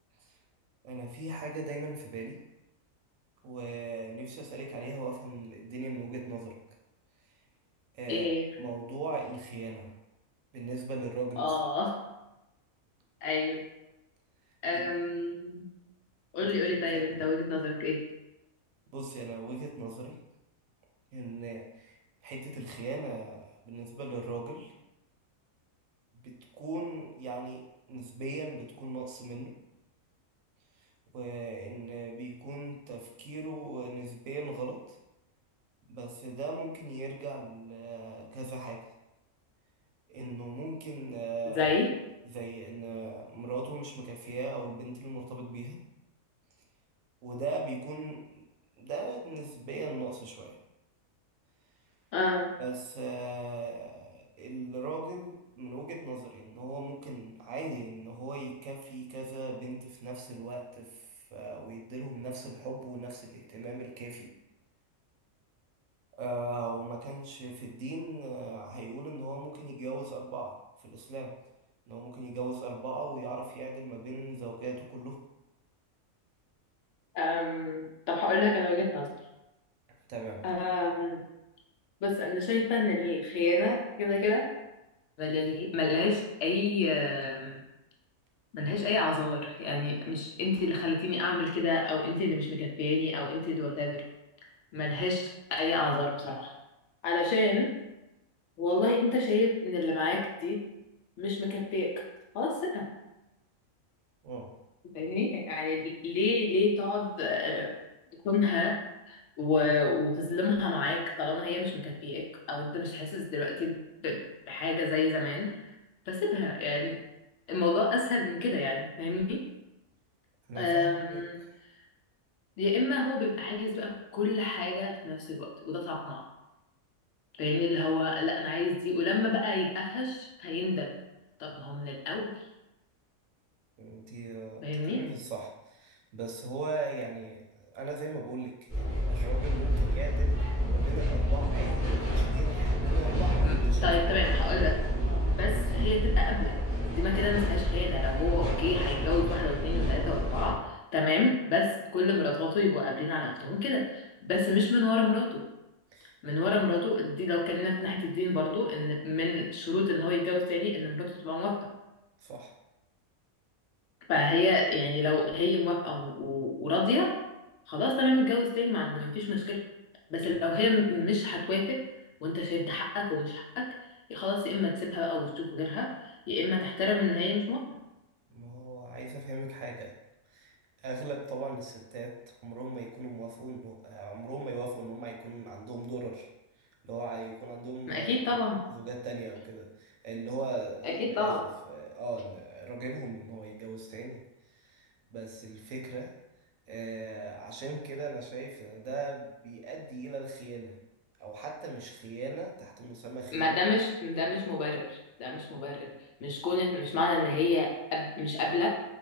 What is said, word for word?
انا في حاجه دايما في بالي ونفسي اسالك عليها وافهم الدنيا من وجهه نظرك. آه، ايه. موضوع الخيانه بالنسبه للراجل والست. اه. ايوه. أم... قولي قولي طيب، انت وجهة نظرك ايه؟ بصي، انا وجهه نظري ان حته الخيانه بالنسبه للراجل بتكون يعني نسبيا بتكون نقص منه، وإن بيكون تفكيره نسبيا غلط. بس ده ممكن يرجع لكذا حاجة. إنه ممكن زي. آه، زي إن مراته مش مكافياه أو البنت اللي مرتبط بيها، وده بيكون ده نسبيا ناقص شوية. اه. بس آه، الراجل من وجهة نظري إن هو ممكن عادي إن هو يكفي كذا بنت في نفس الوقت، في ويديلهم نفس الحب ونفس الاهتمام الكافي. آه، وما كانش في الدين آه، هيقول إن هو ممكن يتجوز أربعة في الإسلام، إن هو ممكن يتجوز أربعة ويعرف يعدل ما بين زوجاته كلهم. أم... طب هقول لك انا وجهة نظري. تمام. أم... بس انا شايفة ان الخيانة كده كده ملل- ملهاش اي أم، ملهاش اي اعذار، يعني مش انت اللي خلتيني اعمل كده، او انت اللي مش مكفياني، او انت اللي whatever. ملهاش اي اعذار بصراحة. علشان والله انت شايف ان اللي معاك دي مش مكفيك، خلاص سيبها. اه. فاهمني؟ يعني ليه ليه تقعد آه، تكونها و- وتظلمها معاك طالما هي مش مكفياك، او انت مش حاسس دلوقتي ب- بحاجه زي زمان، فسيبها يعني. الموضوع اسهل من كده يعني، فاهمني؟ أنا فاهمك. أم، يا اما هو بيبقى حاجز بقى كل حاجه في نفس الوقت، وده طمع. فاهمني؟ اللي هو لا انا عايز دي، ولما بقى يتقفش هيندم. طب ما هو من الاول. انتي بتتكلمي في فاهمني؟ الصح. بس هو يعني انا زي ما بقولك يعني الراجل ممكن يعدل ما بين الاربعه عادي، ما كانش هينجح لان الاربعه ما م- بيدوش طيب تمام، كفايه. هقول لك. بس هي تبقى قبلك. دي ما كده ما فيهاش خيانه. لو هو اوكي هيتجوز واحده واثنين وثلاثه واربعه، تمام، بس كل مراتاته يبقوا قابلين على نفسهم كده. بس مش من ورا مراته. من ورا مراته دي، لو اتكلمنا في ناحيه الدين برضو، ان من شروط ان هو يتجوز تاني ان مراته تبقى موافقه. صح. فهي يعني لو هي موافقه و- وراضيه، خلاص تمام اتجوز تاني، ما عندي- ما فيش مشكله. بس لو هي م- مش هتوافق، وانت شايف ده حقك ومش حقك، يا خلاص يا اما تسيبها بقى وتشوف غيرها، يا اما تحترم ان هي مش موافقه. ما هو عايز افهمك حاجه. اغلب طبعا الستات عمرهم ما يكونوا موافقون إنه- عمرهم ما يوافقوا ان هم يكون عندهم ضرر، اللي هو يكون عندهم ما اكيد آه، طبعا. زوجات تانية او كده. اللي هو اكيد انا طبعا. اسف اه آه، إن راجلهم ان هو يتجوز تاني. بس الفكرة آه عشان كده أنا شايف إن ده بيؤدي إلى الخيانة، أو حتى مش خيانة تحت مسمى ما خيانة. ده مش ده مش مبرر. ده مش مبرر. مش كون إن- مش معنى ان هي قب- مش قابله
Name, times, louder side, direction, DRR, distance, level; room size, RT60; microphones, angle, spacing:
voice 1, 0.8-2.4 3.4-6.5 7.9-9.9 10.5-11.5 16.7-17.0 18.9-20.2 21.1-24.7 26.2-27.6 27.9-29.5 30.8-35.0 35.9-38.8 40.1-41.7 42.2-45.8 47.2-48.5 48.8-50.6 52.6-64.3 66.2-71.3 71.9-75.2 80.1-80.4 104.2-104.5 120.5-121.2 133.8-143.9 155.9-156.2 162.2-162.5 178.3-179.9 180.3-186.3 186.6-188.2 188.7-191.3 191.6-194.2 194.4-196.1 196.7-200.8 201.2-203.6, right 3 dB, 75° right, 0 dB, 0.9 m, -39 dB
voice 2, 8.1-8.5 11.4-12.0 13.2-13.6 14.6-15.6 16.3-18.0 41.6-41.9 52.1-52.5 77.1-79.1 80.4-81.2 82.0-84.5 85.2-87.6 88.5-94.0 94.7-96.5 97.0-97.7 98.6-100.6 101.2-102.1 102.3-102.9 104.9-107.8 108.2-108.8 109.1-114.2 114.5-115.5 116.1-117.0 117.5-119.4 120.6-121.4 122.6-126.2 127.4-130.9 131.4-132.4 134.6-135.0 143.4-143.6 143.8-144.8 145.2-146.6 146.9-155.4 156.2-161.6 164.1-167.2 167.7-169.6 170.1-171.8 172.2-173.7 174.1-177.6 187.9-188.6 190.8-191.5 203.3-205.9 206.2-208.7, left 3 dB, 65° left, 0 dB, 0.8 m, -29 dB
sound 1, 138.7-150.5, equal, 10° left, 0.8 m, -28 dB
2.4 x 2.3 x 3.1 m, 0.94 s
omnidirectional pair, 1.5 m